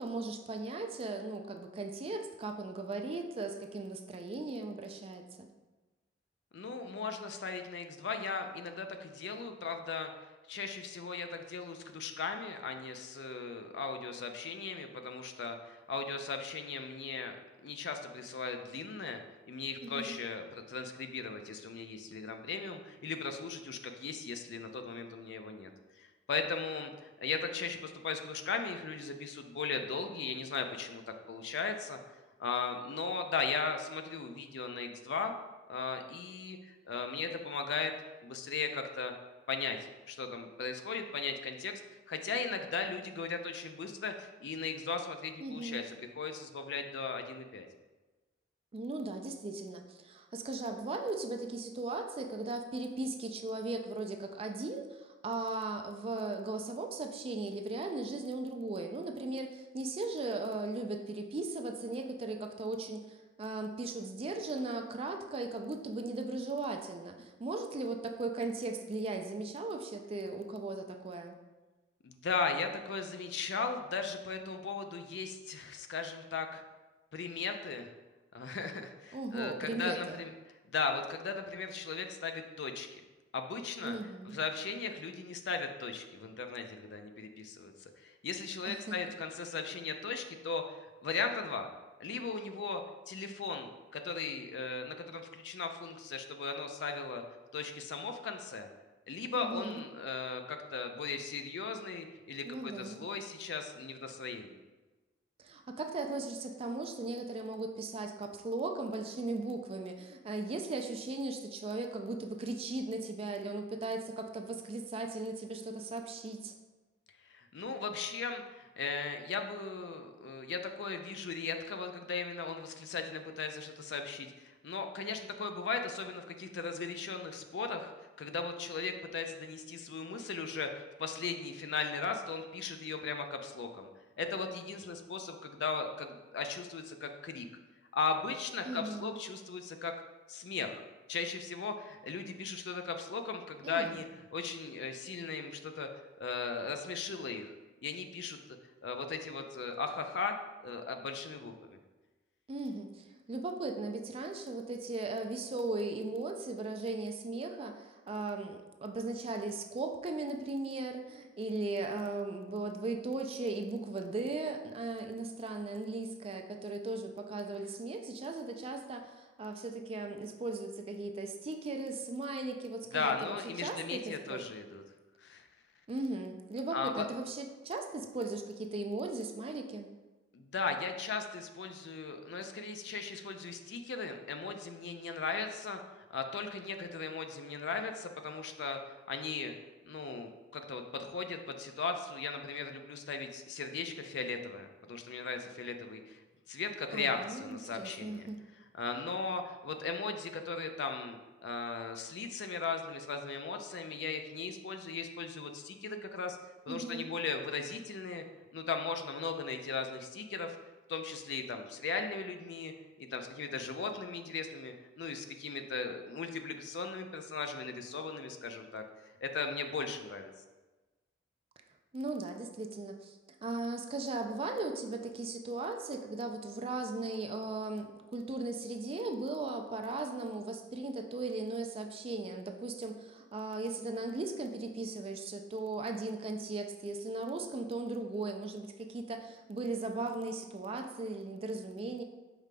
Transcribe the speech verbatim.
можешь понять, э, ну, как бы контекст, как он говорит, э, с каким настроением обращается. Ну, можно ставить на икс два. Я иногда так и делаю. Правда, чаще всего я так делаю с кружками, а не с э, аудиосообщениями, потому что аудиосообщения мне не часто присылают длинные, и мне их Мгм. проще тр- транскрибировать, если у меня есть Telegram Premium, или прослушать уж как есть, если на тот момент у меня его нет. Поэтому я так чаще поступаю с кружками, их люди записывают более долгие, я не знаю, почему так получается. А, Но да, я смотрю видео на икс два, а, и э, мне это помогает быстрее как-то понять, что там происходит, понять контекст. Хотя иногда люди говорят очень быстро, и на икс два смотреть не получается, Мгм. приходится сбавлять до один и пять. Ну да, действительно. А скажи, а бывали у тебя такие ситуации, когда в переписке человек вроде как один, а в голосовом сообщении или в реальной жизни он другой? Ну, например, не все же э, любят переписываться, некоторые как-то очень э, пишут сдержанно, кратко и как будто бы недоброжелательно. Может ли вот такой контекст влиять? Замечал вообще ты у кого-то такое? Да, я такое замечал. Даже по этому поводу есть, скажем так, приметы. Э, Ого, Когда, приметы. например, да, вот когда, например, человек ставит точки. Обычно в Мгм. сообщениях люди не ставят точки в интернете, когда они переписываются. Если человек ставит в конце сообщения точки, то варианта два. Либо у него телефон, который, э, на котором включена функция, чтобы оно ставило точки само в конце, либо он, Мгм. э, как-то более серьезный или Ну да. какой-то злой сейчас, не в настроении. А как ты относишься к тому, что некоторые могут писать капслоком, большими буквами? Э, Есть ли ощущение, что человек как будто бы кричит на тебя, или он пытается как-то восклицательно тебе что-то сообщить? Ну, вообще, э, я бы, э, я такое вижу редко, вот когда именно он восклицательно пытается что-то сообщить. Но, конечно, такое бывает, особенно в каких-то разгоряченных спорах, когда вот человек пытается донести свою мысль уже в последний финальный раз, то он пишет ее прямо капслоком. Это вот единственный способ, когда как, а чувствуется как крик. А обычно капслок Мгм. чувствуется как смех. Чаще всего люди пишут что-то капслоком, когда они М. очень э, сильно им что-то э, рассмешило их. И они пишут э, вот эти вот э, ахаха э, а, большими буквами. Мгм. Любопытно, ведь раньше вот эти э, веселые эмоции, выражения смеха ам, обозначались скобками, например, или ам, было двоеточие и буква «Д» э, иностранная, английская, которые тоже показывали смех. Сейчас это часто все-таки используются какие-то стикеры, смайлики. Вот скажи, Да, ты но вообще и часто это междометия используешь? тоже идут. Мгм. А, Любопытно. А ты во- вообще часто используешь какие-то эмодзи, смайлики? Да, я часто использую, но я скорее чаще использую стикеры. Эмодзи мне не нравятся, а, только некоторые эмодзи мне нравятся, потому что они, ну, как-то вот подходят под ситуацию. Я, например, люблю ставить сердечко фиолетовое, потому что мне нравится фиолетовый цвет как А, реакцию на интересно. сообщение. А, Но вот эмодзи, которые там а, с лицами разными, с разными эмоциями, я их не использую. Я использую вот стикеры как раз, потому что они Мгм. более выразительные, ну, там можно много найти разных стикеров, в том числе и там с реальными людьми, и там с какими-то животными интересными, ну и с какими-то мультипликационными персонажами, нарисованными, скажем так. Это мне больше нравится. Ну да, действительно. А, скажи, а бывали у тебя такие ситуации, когда вот в разной ам, культурной среде было по-разному воспринято то или иное сообщение? Ну, допустим, а, если ты на английском переписываешься, то один контекст, если на русском, то он другой. Может быть, какие-то были забавные ситуации или недоразумения?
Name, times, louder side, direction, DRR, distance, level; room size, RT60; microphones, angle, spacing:
voice 1, 0.0-5.5 19.8-20.2 45.4-45.8 48.7-71.3 79.1-80.2 83.8-84.4 88.6-89.0 99.3-99.8 102.4-103.0 105.4-116.5 138.6-139.1 143.6-144.1 152.5-174.5 175.9-179.9 196.9-198.4 206.7-207.1 221.9-242.0, right 2 dB, 35° right, 5 dB, 0.4 m, -38 dB
voice 2, 6.5-10.1 10.5-17.4 17.6-19.2 19.5-25.7 26.0-31.0 31.3-32.0 32.4-35.3 35.7-37.9 38.2-39.1 39.5-39.8 40.1-41.8 42.1-47.7 72.0-76.6 77.1-77.9 78.3-80.3 80.7-83.0 83.3-84.0 84.2-91.7 92.0-92.8 93.1-97.2 97.5-98.7 99.1-104.6 117.3-127.9 128.2-133.9 134.2-137.5 137.9-139.9 140.3-140.8 141.1-144.0 144.3-145.9 146.2-147.5 147.8-148.4 148.8-150.4 150.6-151.8 172.9-174.8 175.2-175.5 176.7-177.1 180.3-189.5 189.8-196.2 196.5-198.2 198.8-206.4 206.7-208.2 208.5-210.6 210.9-212.7 213.0-218.8 219.2-220.3, left 5 dB, 75° left, 7 dB, 0.4 m, -37 dB
4.9 x 4.8 x 2.2 m, 1.2 s
head